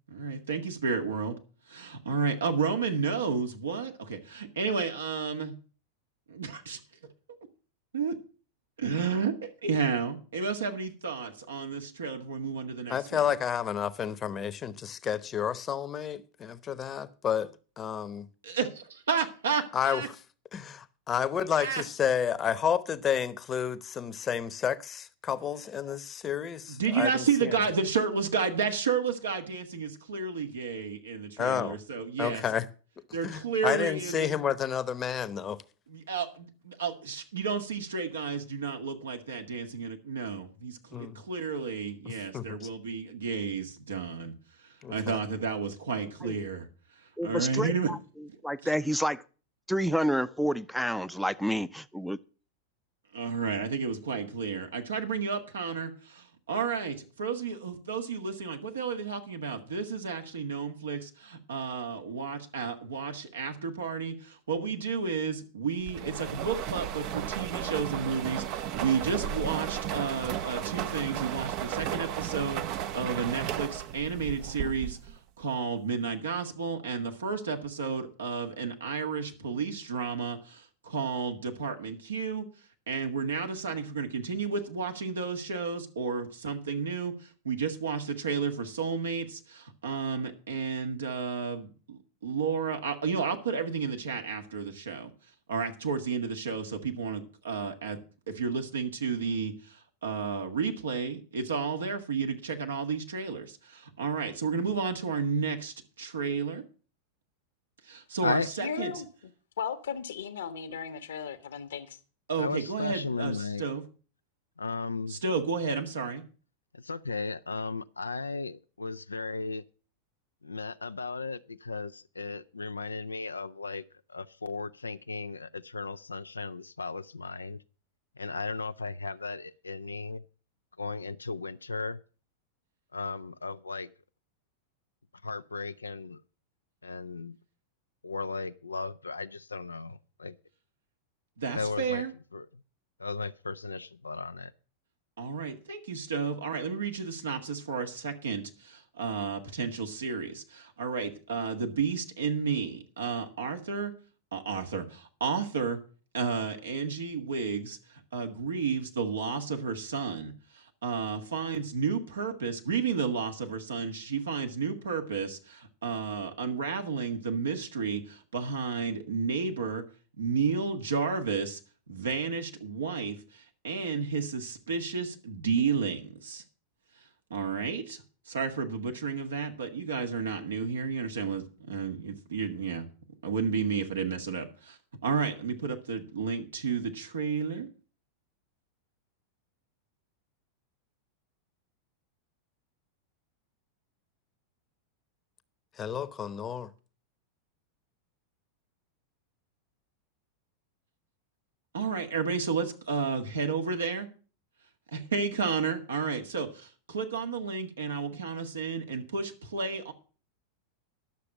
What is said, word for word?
All right. Thank you, Spirit World. All right. Uh, Roman knows what? Okay. Anyway, um. Anyhow, anybody else have any thoughts on this trailer before we move on to the I next feel one? like I have enough information to sketch your soulmate after that, but um, I I would like to say I hope that they include some same-sex couples in this series. Did you I not didn't see the see guy, any. the shirtless guy? That shirtless guy dancing is clearly gay in the trailer. Oh, So yes, okay. there I clearly didn't see is. him with another man though. Uh, uh, you don't see straight guys do not look like that dancing in a. No, he's cl- Hmm. clearly yes. There will be gays done. I Okay. thought that that was quite clear. All If a right. straight guy Anyway. is like that, he's like three hundred forty pounds like me. With- All right, I think it was quite clear. I tried to bring you up, Connor. All right, for those of you, those of you listening, like, what the hell are they talking about? This is actually Gnomeflix uh, watch uh, watch after party. What we do is we it's like a book club, but for T V shows and movies. We just watched uh, uh, two things. We watched the second episode of a Netflix animated series called Midnight Gospel, and the first episode of an Irish police drama called Department Q. And we're now deciding if we're going to continue with watching those shows or something new. We just watched the trailer for Soulmates. Um, and uh, Laura, I, you know, I'll put everything in the chat after the show, or at, towards the end of the show. So people want to, uh, at, if you're listening to the uh, replay, it's all there for you to check out all these trailers. All right, so we're going to move on to our next trailer. So our I second. You're welcome to email me during the trailer, Kevin. Thanks. I Okay, was go ahead, flashing my uh, mic. Stove. Um, Stove, go ahead. I'm sorry. it's okay. Um, I was very meh about it because it reminded me of like a forward-thinking Eternal Sunshine of the Spotless Mind, and I don't know if I have that i- in me going into winter, um, of like heartbreak and and or like love, but I just don't know. Like That's that was my fair. fir- that was my first initial thought on it. All right. Thank you, Stove. All right. Let me read you the synopsis for our second uh, potential series. All right. Uh, The Beast in Me. Uh, Arthur, uh, Arthur, author uh, Angie Wiggs uh, grieves the loss of her son. Uh, finds new purpose, grieving the loss of her son. She finds new purpose, uh, unraveling the mystery behind neighbor Neil Jarvis' vanished wife and his suspicious dealings. All right. Sorry for the butchering of that, but you guys are not new here. You understand what? Uh, it's, you, yeah, it wouldn't be me if I didn't mess it up. All right. Let me put up the link to the trailer. Hello, Connor. All right, everybody. So let's uh, head over there. Hey, Connor. All right. So click on the link, and I will count us in and push play. On-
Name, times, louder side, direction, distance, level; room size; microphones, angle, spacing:
voice 1, 0.1-1.4 1.7-5.5 6.3-6.8 7.9-8.2 8.8-13.0 18.4-20.1 21.6-21.8 26.7-32.4 33.1-34.3 35.9-44.3 44.9-46.7 47.2-47.9 48.3-48.7 53.1-75.1 75.4-82.5 82.9-95.1 95.5-98.0 98.3-106.6 107.9-108.9 112.3-113.8 115.1-116.2 141.4-142.1 145.2-153.9 154.3-155.8 156.1-157.8 158.1-169.8 170.2-171.6 171.9-176.4 177.3-178.0 178.3-182.9 183.2-187.7 201.7-204.1 204.9-209.9, right 5 dB, 75° right, 1.8 m, -32 dB
voice 2, 12.9-18.3 19.7-20.2 20.5-27.5 31.4-31.8 32.2-32.7 33.1-35.6 40.9-41.2 42.1-42.7 44.8-45.2 195.8-196.7, left 8 dB, 30° left, 0.9 m, -31 dB
voice 3, 47.2-48.0 48.4-49.2 49.7-52.2, equal, ahead, 0.6 m, -29 dB
sound 1, 65.9-75.2, right 11 dB, 45° right, 0.7 m, -34 dB
voice 4, 108.6-109.1 109.6-112.0, left 7 dB, 70° left, 1.2 m, -36 dB
voice 5, 112.4-113.6 114.6-115.2 116.7-119.6 120.4-123.8 124.1-127.6 128.2-130.2 130.8-132.0 132.9-133.9 135.2-136.2 136.8-137.4 138.0-140.4 141.5-142.0 142.3-142.5 143.0-144.5, left 4 dB, 85° left, 0.4 m, -35 dB
11.5 x 6.7 x 7.3 m
figure-of-eight pair, 95°, 0 cm